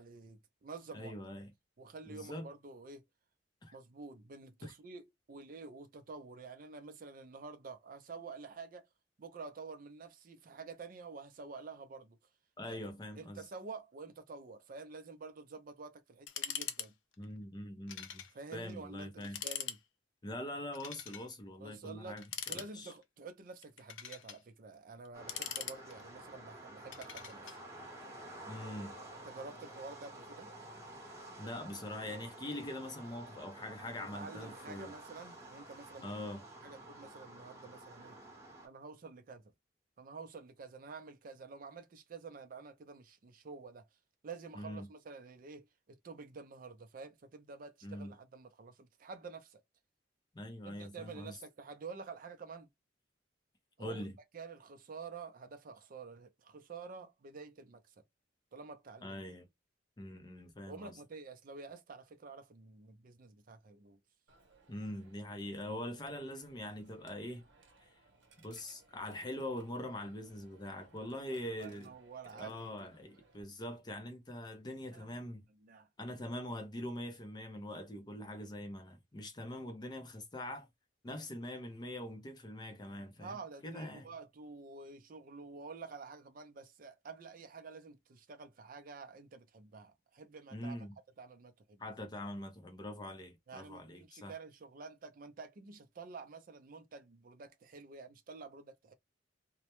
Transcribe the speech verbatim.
عليك، نظم ايوه وقتك ايوه وخلي يومك بالظبط. برضو ايه مظبوط بين التسويق والايه والتطور. يعني انا مثلا النهارده هسوق لحاجه، بكره هطور من نفسي في حاجه تانية وهسوق لها برضو. ايوه يعني فاهم امتى قصدي. اسوق وامتى اطور، فاهم؟ لازم برضو تظبط وقتك في الحته دي جدا. أمم، أمم، أمم. فاهمني فاهم ولا والله انت مش فاهم. فاهم؟ لا لا لا، واصل واصل والله كل بوصل حاجه لك. ولازم متقلقش. تخ- تحط لنفسك تحديات. على فكره انا بحب برضو، يعني مثلا بح- بحب اتحدى نفسي. امم. انت جربت الحوار ده قبل كده؟ لا بصراحه يعني احكي لي كده مثلا موقف او حاجه حاجه عملتها تتعلم حاجه في. مثلا، ان انت مثلا اه. بتتعلم حاجه تقول مثلا النهارده مثلا ايه، انا هوصل لكذا، انا هوصل لكذا، انا هعمل كذا، لو ما عملتش كذا انا يبقى انا كده مش مش هو ده. لازم اخلص امم. مثلا الايه التوبيك ده النهارده، فاهم؟ فتبدا بقى تشتغل امم. لحد ما تخلصه، بتتحدى نفسك. ايوه تبدا ايوه تعمل فاهم لنفسك قصدي. تحدي. اقول لك على حاجه كمان، قول عمر لي. ما كان الخساره هدفها خساره، الخساره بدايه المكسب طالما بتعلم. ايوه. امم فاهم وعمرك ما قصدي. تيأس. لو يأست على فكره اعرف ان البيزنس بتاعك هيبوظ. امم دي حقيقه، هو فعلا لازم يعني تبقى ايه، بص على الحلوة والمرة مع البيزنس بتاعك والله. الله ينور اه عليك. بالظبط، يعني انت الدنيا تمام، انا تمام وهديله مية في المية من وقتي وكل حاجة، زي ما انا مش تمام والدنيا مخستعة نفس المية من مية ومتين في المية كمان، فاهم هقعد كده اديله يعني. وقته وشغله. واقول لك على حاجه كمان، بس قبل اي حاجه لازم تشتغل في حاجه انت بتحبها. حب ما تعمل امم. حتى تعمل ما تحب. حتى تعمل ما تحب، برافو عليك يعني برافو ما عليك تكونش صح. كاره شغلانتك، ما انت اكيد مش هتطلع مثلا منتج برودكت حلو، يعني مش هتطلع برودكت حلو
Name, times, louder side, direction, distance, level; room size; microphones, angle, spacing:
voice 1, 0.0-1.2 1.8-3.0 3.7-8.9 9.2-12.2 12.7-12.8 13.2-16.9 18.3-19.8 21.6-22.2 22.5-27.5 29.2-30.5 34.0-36.1 36.6-38.2 38.6-39.5 40.0-43.9 44.2-49.6 50.6-52.7 53.8-54.0 54.3-57.9 58.5-59.2 60.7-64.0 71.3-72.9 74.9-75.2 75.6-75.9 83.2-90.8 91.2-91.8 93.5-98.9, right 4 dB, 45° right, 0.4 m, -49 dB
voice 2, 0.9-1.5 2.1-2.5 3.6-3.8 4.6-4.7 12.6-13.4 17.2-18.2 18.5-19.4 20.2-22.9 28.5-29.0 31.4-34.9 36.0-36.4 44.6-44.9 47.8-48.1 50.3-51.4 53.8-54.1 59.0-59.5 60.0-60.9 64.7-67.4 67.8-68.0 68.4-71.9 72.3-75.4 76.0-80.7 81.0-83.4 83.6-84.1 90.5-91.0 91.8-94.3, left 1 dB, 20° left, 0.5 m, -43 dB
sound 1, 16.3-16.9 17.1-17.2 17.9-18.3 18.7-18.8 19.2-19.8 20.7-21.3 22.2-23.0 23.6-24.4 25.0-26.2 26.9-27.6, left 9 dB, 85° left, 0.4 m, -42 dB
sound 2, 25.1-38.7, right 1 dB, 15° right, 0.9 m, -51 dB
Coin (dropping), 64.3-73.4, right 3 dB, 75° right, 0.9 m, -65 dB
2.2 x 2.0 x 2.8 m
head